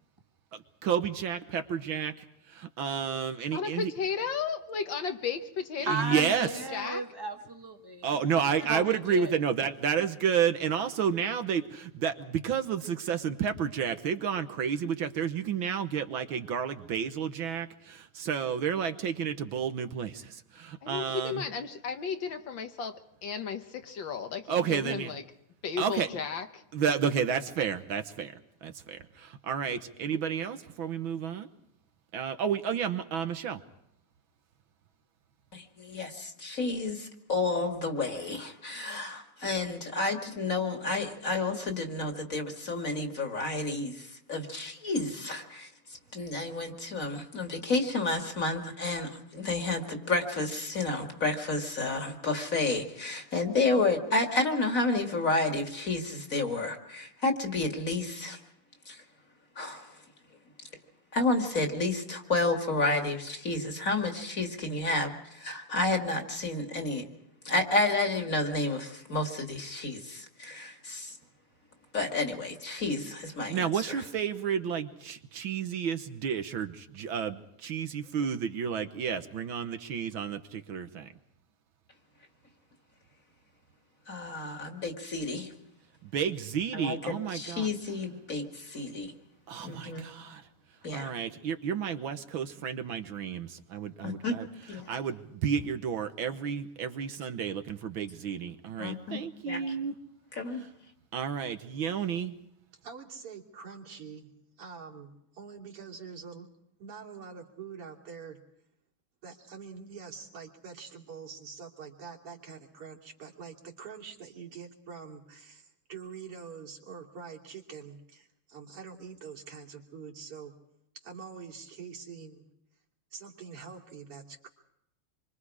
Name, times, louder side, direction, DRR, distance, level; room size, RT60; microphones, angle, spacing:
voice 1, 0.5-3.9 5.8-6.6 8.0-21.4 24.5-25.1 25.8-26.1 26.7-28.3 28.6-31.5 32.1-33.6 73.5-81.1 86.0-87.7 89.5-90.4 90.9-94.5 94.9-100.0 101.1-102.3, right 7 dB, 65° right, 9 dB, 1.8 m, -31 dB
voice 2, 3.5-7.0 20.8-25.2 25.6-26.6, left 6 dB, 60° left, 7 dB, 1.9 m, -34 dB
voice 3, 5.9-8.1 8.7-9.3, right 3 dB, 10° right, 4 dB, 1.6 m, -35 dB
voice 4, 35.5-45.7 46.1-58.4 58.9-59.0 59.6-60.0 61.1-67.1 67.4-71.2 71.9-74.0 84.1-85.5 86.7-89.1 89.6-90.1 90.8-91.1 94.0-94.4 94.7-94.9 98.8-99.2 99.5-99.6 100.4-100.6, left 2 dB, 40° left, 4 dB, 2.5 m, -31 dB
voice 5, 102.8-104.3 104.6-106.5 106.8-108.4 109.2-120.5 121.0-122.5 123.1-124.5, right 6 dB, 90° right, 0 dB, 3.7 m, -45 dB
27.5 x 24.0 x 4.9 m, 0.78 s
omnidirectional pair, 2.4 m